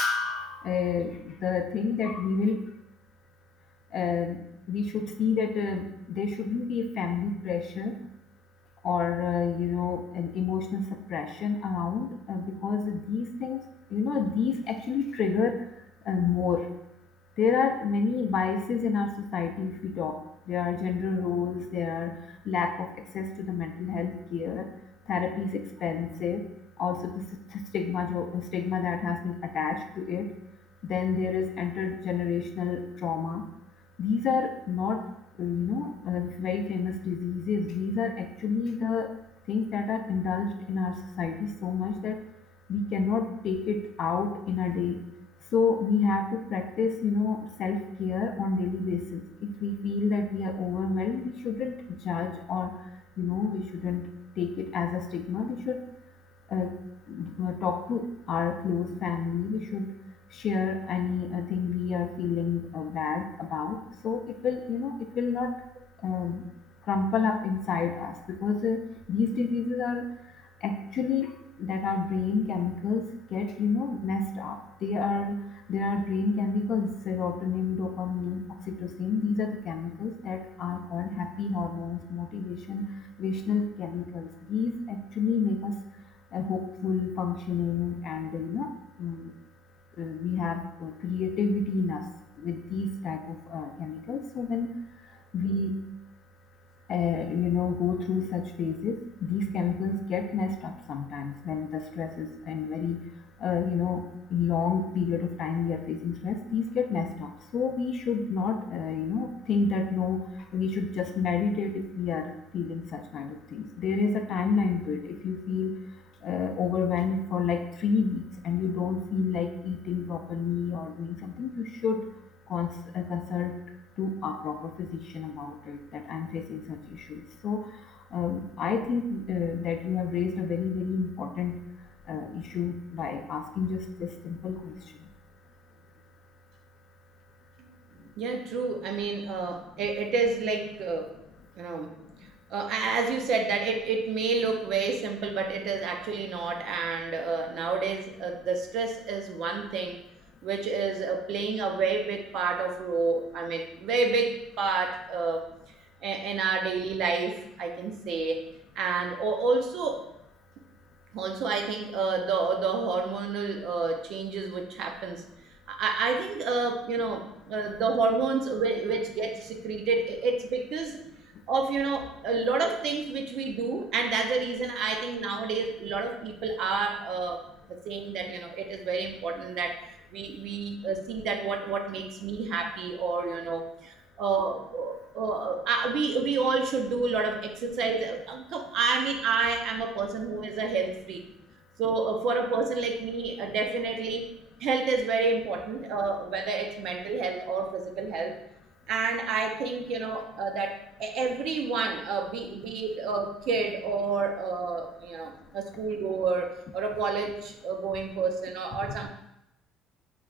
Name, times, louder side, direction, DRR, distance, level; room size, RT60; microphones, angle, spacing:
voice 1, 0.0-2.6 3.9-4.4 4.7-7.9 8.8-10.8 11.1-13.6 13.9-15.5 16.1-16.7 17.4-20.1 20.5-22.1 22.5-22.9 23.1-24.7 25.1-26.4 26.8-27.2 27.7-30.3 30.9-33.4 34.0-35.0 35.4-39.1 39.5-42.2 42.7-45.0 45.5-51.8 52.0-52.7 53.2-54.1 54.4-55.8 56.5-56.8 57.1-58.0 58.3-59.9 60.4-63.8 64.0-65.5 66.0-66.4 66.9-68.8 69.1-70.0 70.6-71.3 71.6-73.0 73.3-74.5 74.8-75.3 75.7-82.8 83.2-85.7 86.3-88.7 89.0-89.3 90.0-92.0 92.4-94.7 95.3-95.8 96.9-103.0 103.4-104.0 104.3-110.2 110.5-112.3 112.5-115.7 116.2-122.0 122.5-123.6 124.0-127.6 128.1-131.6 132.1-134.7, left 5 dB, 50° left, 6 dB, 0.4 m, -29 dB
voice 2, 138.2-141.1 141.6-141.9 142.5-150.0 150.4-155.4 156.0-158.4 158.8-160.0 161.1-165.2 165.7-171.0 171.5-177.4 177.9-179.8 180.1-191.2 191.8-194.3 194.6-198.4 198.9-209.1, right 4 dB, 60° right, 5 dB, 0.5 m, -29 dB
3.8 x 3.3 x 2.3 m, 0.80 s
cardioid pair, 130°, 0 cm